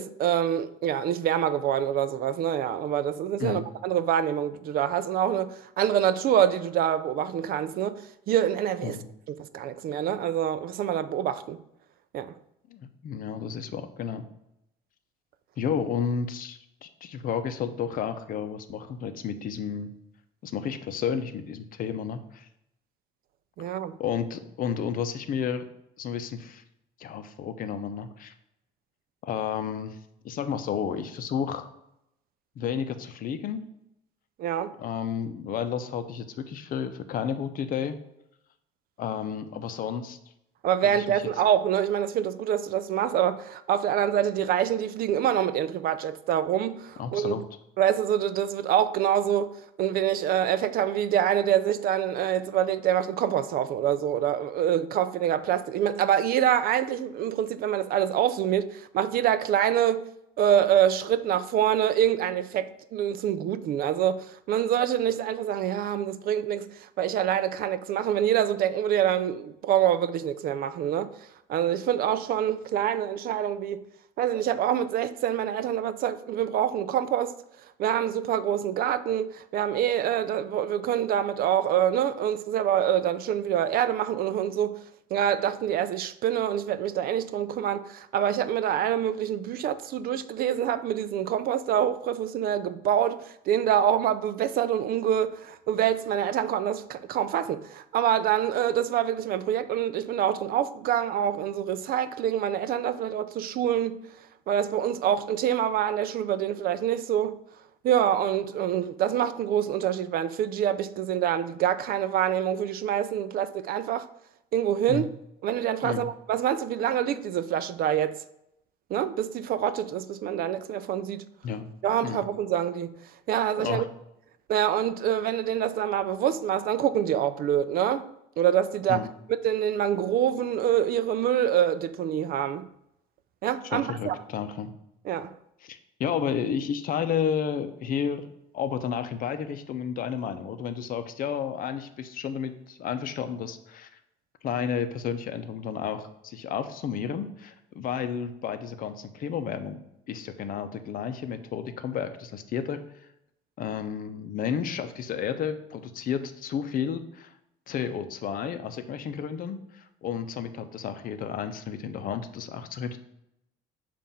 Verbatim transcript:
ähm, ja, nicht wärmer geworden oder so was, ne, ja. Aber das ist ja noch mal Mhm. 'ne andere Wahrnehmung, die du da hast und auch 'ne andere Natur, die du da beobachten kannst, ne? Hier in N R W ist Mhm. schon fast gar nix mehr, ne? Also, was soll man da beobachten? Ja. Ja, das ist wahr, genau. Jo, und d die Frage ist halt doch auch, ja, was machen wir jetzt mit diesem was mache ich persönlich mit diesem Thema, ne? Ja. Und und und was ich mir so 'n bisschen v ja, vorgenommen, ne? Ähm, ich sage mal so, ich versuche weniger zu fliegen, Ja. ähm, weil das halte ich jetzt wirklich für für keine gute Idee. Ähm, aber sonst Aber würde ich mich währenddessen jetzt auch, ne? Ich meine, ich finde das gut, dass du das machst, aber auf der anderen Seite, die Reichen, die fliegen immer noch mit ihren Privatjets da rum und Absolut. weißt du, so, d das wird auch genauso 'n wenig, äh, Effekt haben wie der eine, der sich dann, äh, jetzt überlegt, der macht 'n Komposthaufen oder so oder, äh, kauft weniger Plastik. Ich meine, aber jeder eigentlich im Prinzip, wenn man das alles aufsummiert, macht jeder kleine, äh, äh, Schritt nach vorne irgendeinen Effekt, hm, zum Guten. Also, man sollte nicht einfach sagen: „Ja, hm, das bringt nix, weil ich alleine kann nix machen.“ Wenn jeder so denken würde, ja, dann brauchen wir wirklich nix mehr machen, ne? Also, ich finde auch schon kleine Entscheidungen wie weiß ich nicht, ich habe auch mit sechzehn meine Eltern überzeugt, wir brauchen 'n Kompost. Wir haben 'n super großen Garten. Wir haben eh, äh, da wo wir können damit auch, äh, ne, uns selber, äh, dann schön wieder Erde machen und und so. Ja, dachten die erst, ich spinne und ich werde mich da eh nicht drum kümmern. Aber ich habe mir da alle möglichen Bücher zu durchgelesen, habe mir diesen Kompost da hochprofessionell gebaut, den da auch mal bewässert und umgewälzt. Meine Eltern konnten das k kaum fassen. Aber dann äh, das war wirklich mein Projekt und ich bin da auch drin aufgegangen, auch in so Recycling, meine Eltern da vielleicht auch zu schulen, weil das bei uns auch 'n Thema war in der Schule, bei denen vielleicht nicht so. Ja, und, ähm, das macht 'n großen Unterschied, weil in Fidschi habe ich gesehen, da haben die gar keine Wahrnehmung für, die schmeißen Plastik einfach irgendwo hin. Mhm. Und wenn du die dann fragst: „Sag mal, Ja. was meinst du, wie lange liegt diese Flasche da jetzt?“ Ne? Bis die verrottet ist, bis man da nix mehr von sieht. Ja, „Ja, 'n paar ja. Wochen“, sagen die. Ja, sage ich: „Ja“ Ach. na ja, und, äh, wenn du denen das dann mal bewusst machst, dann gucken die auch blöd, ne? Oder dass die da Mhm. mitten in den Mangroven, äh, ihre Müll äh, Deponie haben. Ja, Schon am Wasser. verrückt auch, ja. Ja. Ja, aber ich ich teile hier aber dann auch in beide Richtungen deine Meinung, oder? Wenn du sagst, ja, eigentlich bist du schon damit einverstanden, dass kleine persönliche Änderungen dann auch sich aufsummieren, weil bei dieser ganzen Klimaerwärmung ist ja genau die gleiche Methodik am Werk. Das heißt, jeder, ähm, Mensch auf dieser Erde produziert zu viel C O zwei aus irgendwelchen Gründen und somit hat das auch jeder Einzelne wieder in der Hand, das auch zu redu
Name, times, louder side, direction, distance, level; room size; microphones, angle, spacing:
voice 1, 0.0-9.0 9.3-11.6 12.1-12.3 23.6-24.0 34.4-34.7 40.6-47.3 47.8-60.1 60.4-71.1 71.5-73.8 74.2-77.4 77.8-84.8 85.1-104.0 104.5-107.4 107.8-114.1 114.5-115.1 115.4-118.2 118.9-121.2 121.8-123.0 123.3-123.8 124.5-128.1 128.4-129.1 129.4-132.7 133.4-134.2 135.1-135.3, right 10 dB, 60° right, 0.4 m, -26 dB
voice 2, 12.7-14.2 15.6-19.9 20.4-22.5 24.0-25.7 26.0-26.6 27.0-28.3 29.2-30.0 30.2-31.7 32.6-33.7 34.8-38.0 39.0-40.2 40.8-40.9 47.0-47.4 114.9-115.1 115.8-116.1 121.4-121.7 122.0-122.2 123.6-123.9 128.9-129.1 133.7-134.7 135.6-138.3 138.5-143.9 144.4-149.8 150.1-152.8 153.6-157.3 157.7-163.0, left 7 dB, 55° left, 0.6 m, -31 dB
7.2 x 2.5 x 5.6 m
cardioid pair, 110°, 17 cm